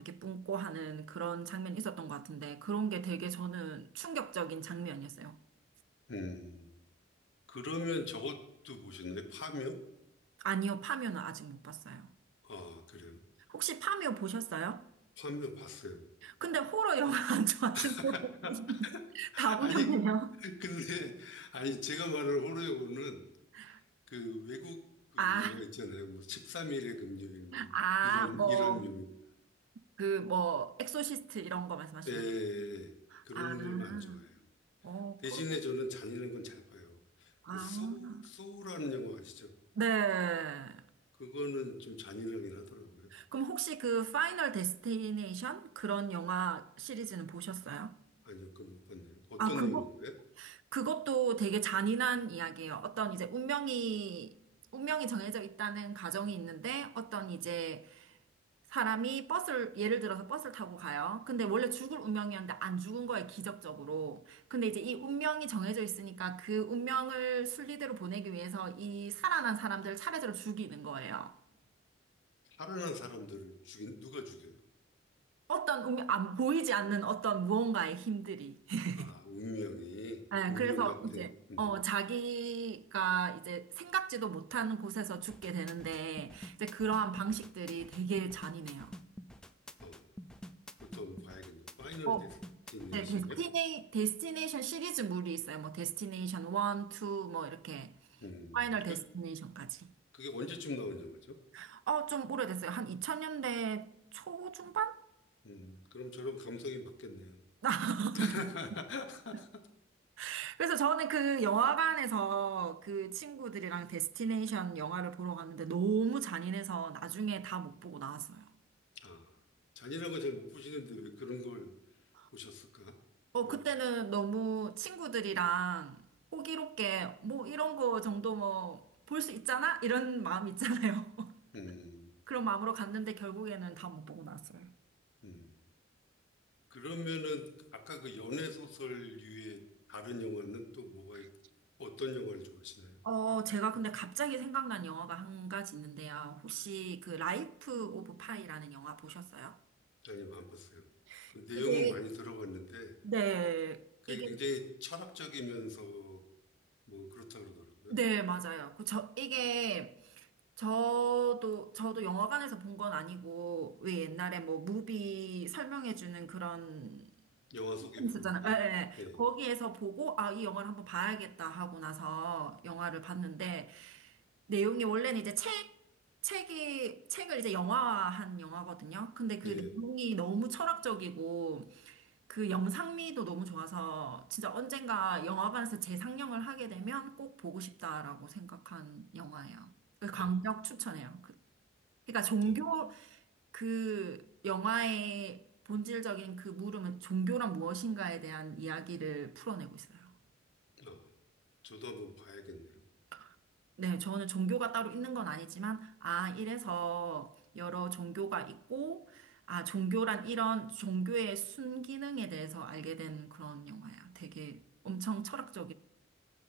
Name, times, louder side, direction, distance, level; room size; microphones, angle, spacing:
voice 1, 0.0-5.4 10.4-12.1 13.5-14.9 16.2-18.2 18.4-18.9 19.2-20.3 23.5-23.8 25.2-25.6 27.5-28.8 30.0-32.2 33.4-34.2 34.8-35.4 37.4-38.3 39.8-40.8 43.1-48.0 49.4-49.8 50.4-54.3 54.7-58.1 58.7-71.3 75.5-79.1 80.3-89.0 92.1-92.2 92.9-97.9 98.5-99.9 101.5-105.0 107.6-108.5 109.3-109.4 110.2-118.5 122.2-122.3 123.3-126.0 126.3-131.3 132.3-134.7 143.0-149.6 151.1-152.0 153.0-153.8 154.1-154.4 157.9-159.9 160.6-167.1 168.0-174.1 174.5-175.7 176.2-182.0 182.3-189.7 190.0-191.4 192.1-193.1 193.5-195.4 195.7-200.1 203.1-203.3 203.8-214.6 214.8-215.7, right 7 dB, 90° right, 0.4 m, -35 dB
voice 2, 6.1-6.7 7.5-8.4 8.6-9.8 12.4-13.2 15.2-16.0 17.7-18.2 18.7-18.8 19.3-19.9 20.4-23.2 24.1-24.8 25.1-27.7 28.0-29.0 32.0-32.9 33.2-34.4 35.2-39.5 41.2-43.1 48.3-50.1 72.6-74.6 79.0-80.2 80.5-81.2 81.5-81.7 89.8-90.0 90.9-92.1 92.7-93.4 98.2-98.6 98.9-99.0 100.1-101.3 105.4-107.4 108.1-109.5 119.0-119.3 119.8-121.7 122.3-122.9 123.4-123.6 131.5-132.1 135.2-135.5 136.7-139.6 139.9-141.2 141.8-143.0 150.0-150.8 151.3-152.9 154.1-156.2 156.9-157.9 167.5-168.3 169.0-169.2 179.4-179.7 190.2-190.3 192.5-192.6 200.8-201.0 201.6-202.8, left 2 dB, 70° left, 1.0 m, -41 dB
sound 1, 85.2-93.0, equal, 5° left, 0.3 m, -49 dB
7.6 x 7.3 x 4.1 m
head